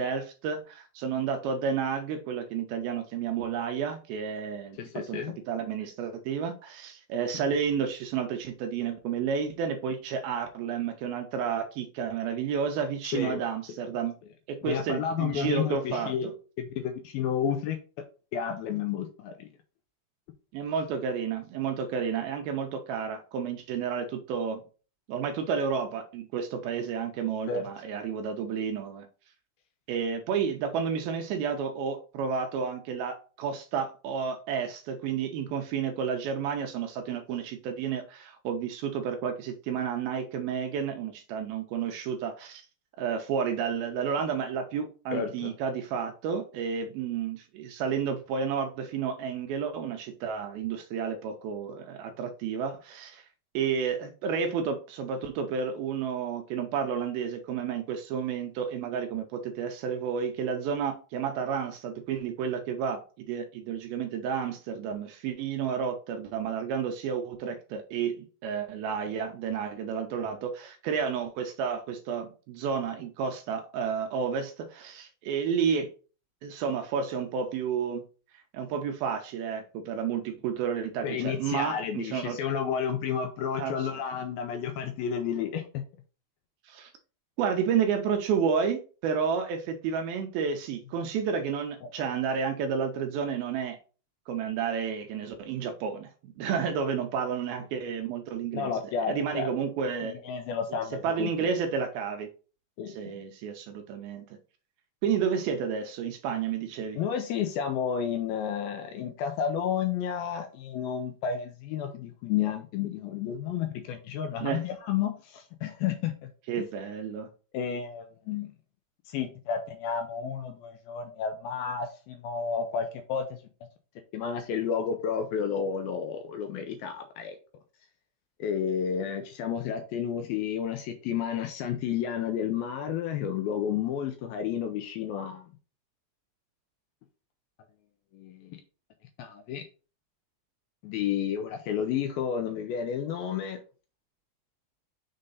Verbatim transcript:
Delft, sono andato a Den Haag, quella che in italiano chiamiamo l'Aia, che è sì, sì, sì. una capitale amministrativa. Eh, salendo ci sono altre cittadine come Leiden, e poi c'è Haarlem, che è un'altra chicca meravigliosa, vicino sì, ad Amsterdam. Sì, sì. E questo è il giro che ho fatto. Che vive vicino a Utrecht, e Haarlem è molto carina. È molto carina, è molto carina, è anche molto cara, come in generale tutto, ormai tutta l'Europa, in questo paese anche molto, certo. ma e arrivo da Dublino. Eh. E poi da quando mi sono insediato ho provato anche la costa est, quindi in confine con la Germania, sono stato in alcune cittadine, ho vissuto per qualche settimana a Nijmegen, una città non conosciuta Uh, fuori dal, dall'Olanda, ma la più antica certo. di fatto, e, mh, salendo poi a nord fino a Hengelo, una città industriale poco eh, attrattiva, e reputo, soprattutto per uno che non parla olandese come me in questo momento, e magari come potete essere voi, che la zona chiamata Randstad, quindi quella che va ide ideologicamente da Amsterdam fino a Rotterdam, allargando sia Utrecht e eh, l'Aia, Den Haag dall'altro lato, creano questa, questa zona in costa eh, ovest, e lì insomma forse è un po' più... è un po' più facile, ecco, per la multiculturalità per che c'è. Iniziare, ma, dici, diciamo, se uno vuole un primo approccio all'Olanda, meglio partire di lì. Guarda, dipende che approccio vuoi, però effettivamente sì, considera che non, cioè, andare anche dalle altre zone non è come andare, che ne so, in Giappone, dove non parlano neanche molto l'inglese. No, no, chiaro, rimani chiaro. Comunque, se parli l'inglese te la cavi. Sì, sì, sì, assolutamente. Quindi dove siete adesso? In Spagna, mi dicevi? Noi sì, siamo in, in Catalogna, in un paesino di cui neanche mi ricordo il nome, perché ogni giorno andiamo. Che bello! E, sì, tratteniamo uno o due giorni al massimo, qualche volta su una settimana se il luogo proprio lo, lo, lo meritava, ecco. E ci siamo trattenuti una settimana a Santillana del Mar, che è un luogo molto carino vicino a alle, alle cave di, ora che lo dico non mi viene il nome,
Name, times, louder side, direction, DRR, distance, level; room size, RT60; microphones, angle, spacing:
voice 1, 0.0-4.8 5.1-14.2 14.5-16.1 20.5-24.6 25.1-29.1 29.9-42.6 43.0-53.2 53.5-75.9 76.4-78.0 78.3-82.4 83.5-83.9 86.7-86.9 87.4-93.8 94.3-98.7 99.0-100.1 101.0-102.3 102.9-104.2 105.0-107.0 114.4-114.6 116.5-117.3, right 6 dB, 80° right, 5 dB, 2.3 m, -31 dB
voice 2, 4.8-5.3 13.0-13.4 14.6-16.3 16.6-17.8 18.3-19.5 27.5-27.7 45.1-45.5 81.0-85.7 98.5-99.5 100.0-101.3 102.8-102.9 107.0-116.3 116.6-116.7 117.5-118.5 119.1-123.4 124.1-127.4 128.4-135.6 138.1-138.6 139.2-139.6 140.8-143.6, left 7 dB, 80° left, 6 dB, 2.2 m, -31 dB
6.5 x 3.8 x 3.9 m, 0.37 s
omnidirectional pair, 4.7 m